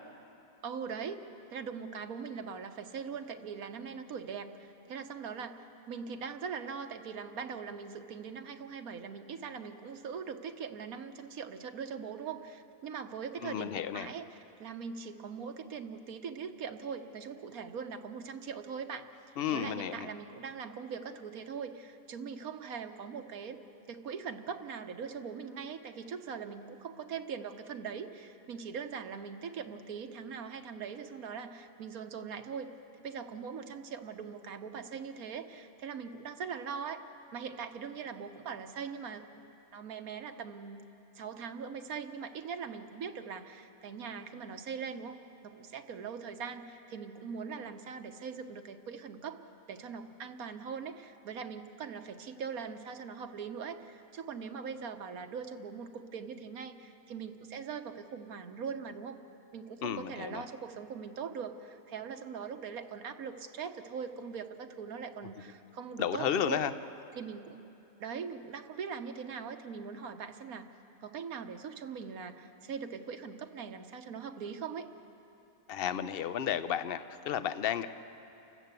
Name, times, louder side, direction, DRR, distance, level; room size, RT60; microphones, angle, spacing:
voice 1, 0.6-1.2 1.5-19.1 19.5-23.6 23.9-32.7 33.0-37.0 37.3-39.4 39.7-40.8 41.1-49.4 49.7-59.2 59.5-66.7 67.2-67.6 68.0-70.6 71.0-74.9, right 6 dB, 65° right, 8 dB, 1.3 m, -41 dB
voice 2, 13.4-14.1 19.4-20.1 59.8-60.4 66.0-66.7 75.7-77.9, left 9 dB, 60° left, 12 dB, 0.6 m, -32 dB
30.0 x 13.5 x 8.2 m, 3.0 s
omnidirectional pair, 1.7 m